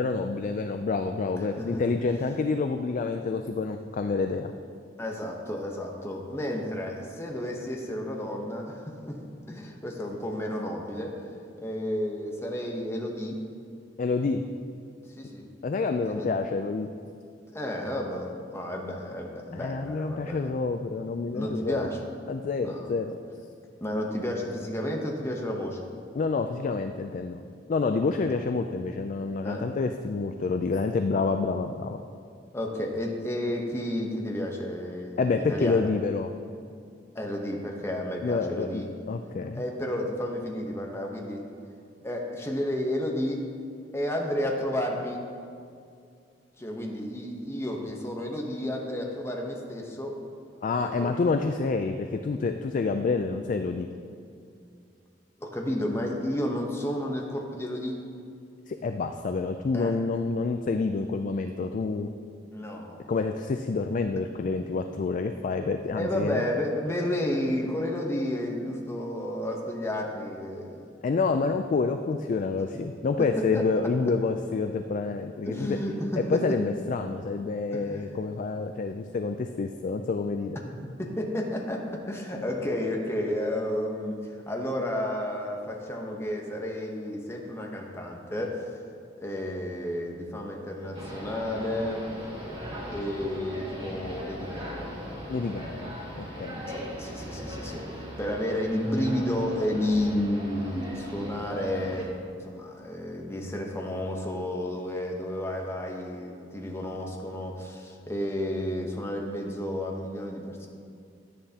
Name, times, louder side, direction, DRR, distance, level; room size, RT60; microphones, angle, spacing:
voice 1, 0.0-4.5 14.0-14.4 15.6-16.9 19.5-21.9 22.3-23.2 26.1-27.4 27.7-32.0 35.2-36.3 38.2-39.6 50.6-53.9 58.7-62.1 63.1-66.5 71.0-75.8 76.3-80.6 95.3-96.7, left 4 dB, 45° left, 6 dB, 0.3 m, -28 dB
voice 2, 1.3-1.8 5.0-9.2 9.5-11.2 11.6-13.4 15.2-15.5 16.1-16.3 17.5-20.5 21.3-22.0 22.6-22.9 23.8-25.8 28.1-28.3 29.4-29.7 32.5-35.9 37.1-38.9 39.5-41.4 42.0-43.4 43.9-45.2 46.6-50.1 51.0-51.3 55.4-58.0 59.7-60.0 62.5-63.1 66.0-70.9 71.3-71.5 73.2-73.6 75.5-76.6 77.7-78.1 81.0-88.7 89.2-92.1 92.9-94.9 96.7-102.2 102.4-110.7, left 1 dB, 15° left, 0 dB, 0.9 m, -31 dB
sound 1, 90.9-102.0, equal, 30° right, 2.0 m, -39 dB
11.0 x 10.0 x 2.9 m, 2.3 s
head